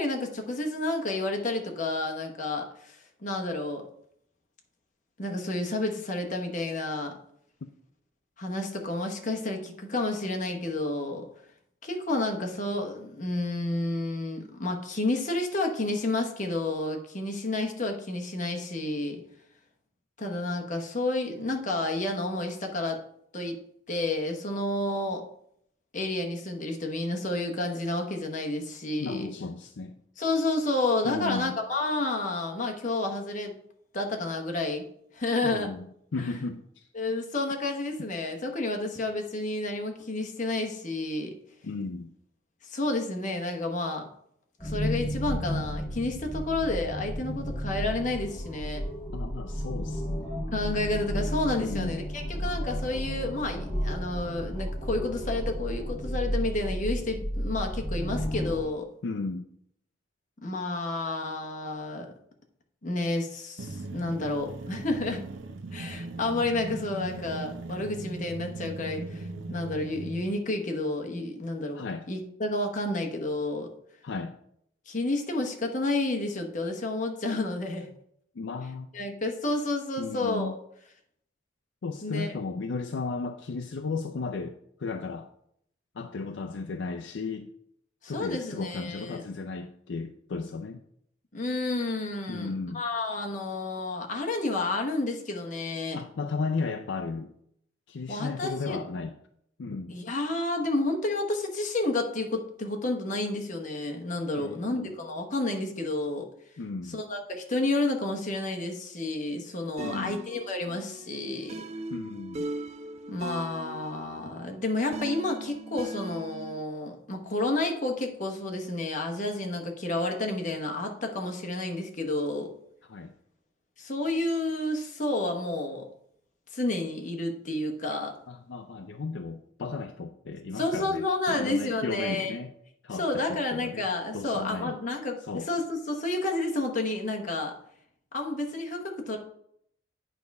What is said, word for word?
なんか直接なんか言われたりとか、なんか、なんだろう、なんかそういう差別されたみたいな話とかもしかしたら聞くかもしれないけど、結構なんかそう、うーん、まあ気にする人は気にしますけど、気にしない人は気にしないし、ただなんかそういう、なんか嫌な思いしたからといって、そのエリアに住んでる人みんなそういう感じなわけじゃないですまあもちし、ろんですね。そうそうそう。だからなんかうん。まあ、まあ今日は外れだったかなぐらい。うん。うん、そんな感じですね。特に私は別に何も気にしてないし、うん。そうですね。なんかまあ、それが一番かな。気にしたところで相手のこと変えられないですしね。あ、まあそうですね。考え方とかそうなんですよね。で結局なんかそういう、まあ、いあの、なんかこういうことされた、こういうことされたみたいな言う人、まあ結構いますけど、うん。まあ、ね、すなんだろう。あんまりなんかそうなんか悪口みたいになっちゃうくらい、なんだろう、言言いにくいけど、いなんだろう、はい。言い方がわかんないけど、はい。気にしても仕方ないでしょって私は思っちゃうので。まあ、なんかそうそううそうん。そでもう。ね。少なくとも、みのりさんはあんま気にするほどそこまで普段から会ってることは全然ないし、特にすそうですごく感じることは全ね。然ないっていうことですよね。ううーん。まん。あ、あの、あるにはあるんですけどあ、ね。まあ、たまにはやっぱある。気にしないほどでは私、ない。うん。いやー、でも本当に私自身がっていうことってほとんどないんですよね。なんだろう。なんでかなわかんないんですけど、うん。そうなんか人によるのかもしれないですし、その相うん。手にもよりますし、うん。まあ、でもやっぱ今結構その、まあコロナ以降結構そうですね、アジア人なんか嫌われたりみたいなあったかもしれないんですけど、はい。そういう層はもう常にいるっていうか、あ、まあまあ、日本でもバカな人っていますそうそうそからね。いろんなうなんですよ表現でね。ね、変わっそう、た人だからなんっていうのはね、か、そう、どうしてもあ、ま、ね。なんか、そうそそうそうそう、そういう感じです、本当に。なんか、あんま別に深くと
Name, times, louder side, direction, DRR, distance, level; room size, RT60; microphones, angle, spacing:
voice 1, 0.0-3.8 5.2-7.2 8.4-11.2 11.8-19.2 20.2-23.0 23.3-23.6 23.9-25.2 25.9-29.3 30.2-33.6 33.9-34.8 35.1-35.7 36.9-41.3 42.6-44.0 44.6-48.8 50.5-58.9 60.4-62.1 62.8-65.2 65.7-69.2 69.5-73.7 74.9-77.9 78.9-80.6 82.0-82.3 88.0-89.2 91.3-96.0 98.1-98.8 99.9-106.3 106.9-111.6 113.1-122.5 123.8-125.8 126.5-128.1 130.6-132.4 132.9-137.5 138.1-139.2, left 2 dB, 40° left, 2 dB, 1.1 m, -30 dB
voice 2, 29.0-29.9 31.0-31.6 35.4-35.9 36.1-36.9 41.6-42.1 49.1-50.4 51.6-52.0 59.0-59.5 71.7-72.1 74.0-74.3 78.3-78.9 80.0-80.6 81.8-85.3 86.0-87.5 88.1-90.8 92.3-92.8 95.9-97.3 97.9-99.1 99.6-100.0 104.4-104.9 106.6-107.0 109.8-110.2 111.9-112.5 122.9-123.1 128.3-132.5 132.8-133.9 134.1-134.8 135.2-135.5, left 4 dB, 65° left, 5 dB, 0.5 m, -35 dB
sound 1, 44.6-58.6, equal, 15° left, 2.7 m, -32 dB
sound 2, 63.6-70.3, right 2 dB, 80° right, 0.7 m, -39 dB
sound 3, 109.8-116.6, right 2 dB, 35° right, 0.4 m, -39 dB
8.9 x 3.5 x 5.3 m, 0.70 s
head